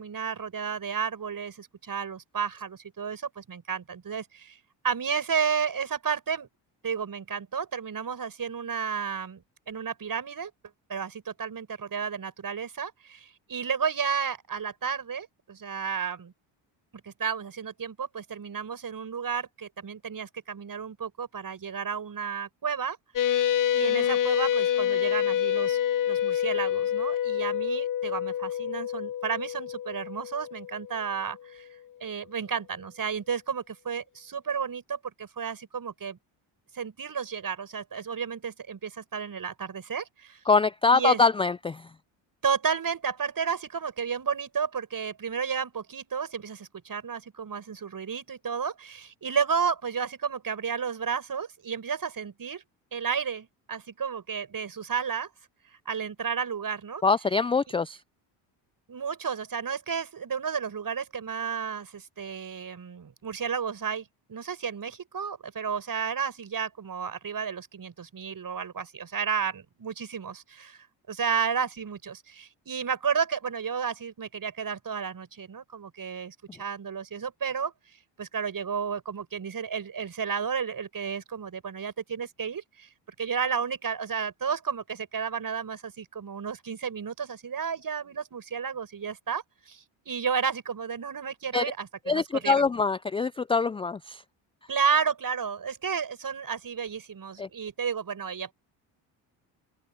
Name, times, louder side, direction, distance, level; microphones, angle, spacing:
voice 1, 0.0-4.6 4.8-6.5 6.8-10.5 10.9-16.3 17.0-23.0 23.3-23.4 23.7-25.8 26.1-31.7 32.0-36.2 36.7-40.4 40.9-41.2 42.4-52.6 52.9-55.3 55.9-57.0 58.9-70.8 71.1-77.7 78.2-82.9 83.2-92.7 94.7-98.5, right 6 dB, 40° right, 7.9 m, -32 dB
sound 1, 23.2-31.2, left 10 dB, 40° left, 0.9 m, -27 dB
voice 2, 40.5-41.9 57.0-58.0 91.5-91.7 92.1-94.2 97.4-97.5, left 4 dB, 10° left, 0.4 m, -24 dB
supercardioid pair, 65°, 49 cm